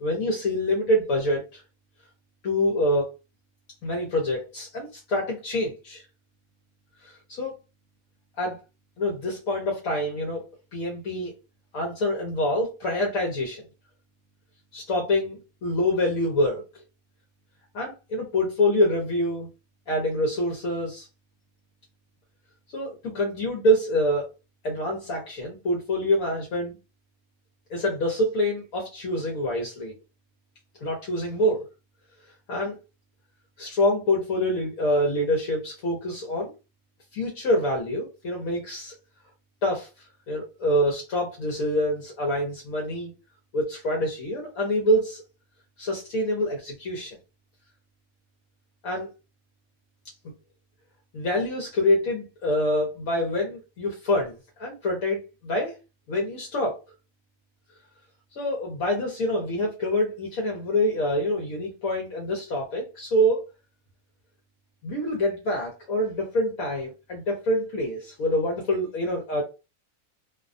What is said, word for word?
When you see limited budget to uh, many projects and static change. So at you know this point of time, you know P M P answer involve prioritization, stopping low value work, and you know portfolio review, adding resources. So to conclude this uh, advanced section, portfolio management is a discipline of choosing wisely, not choosing more. And strong portfolio le- uh, leaderships focus on future value. You know, makes tough, you know, uh, stop decisions, aligns money with strategy, and enables sustainable execution. And value is created uh, by when you fund and protect by when you stop. So by this, you know, we have covered each and every uh, you know unique point in this topic. So we will get back on a different time, a different place with a wonderful, you know, uh,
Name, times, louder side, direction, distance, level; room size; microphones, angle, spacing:
voice 1, 0.0-1.6 2.4-3.1 3.8-6.0 7.0-7.5 8.4-8.6 9.0-10.4 10.7-11.3 11.7-13.6 14.7-16.6 17.7-19.5 19.9-21.1 22.7-24.2 24.6-26.8 27.7-29.9 30.8-31.6 32.5-32.8 33.6-36.5 37.1-38.9 39.6-39.9 40.3-43.1 43.5-45.2 45.8-47.2 48.8-49.1 51.1-55.7 56.1-56.7 58.4-63.4 64.8-69.4, left 1 dB, 70° left, 1.1 m, -26 dB
2.7 x 2.1 x 2.5 m
omnidirectional pair, 1.5 m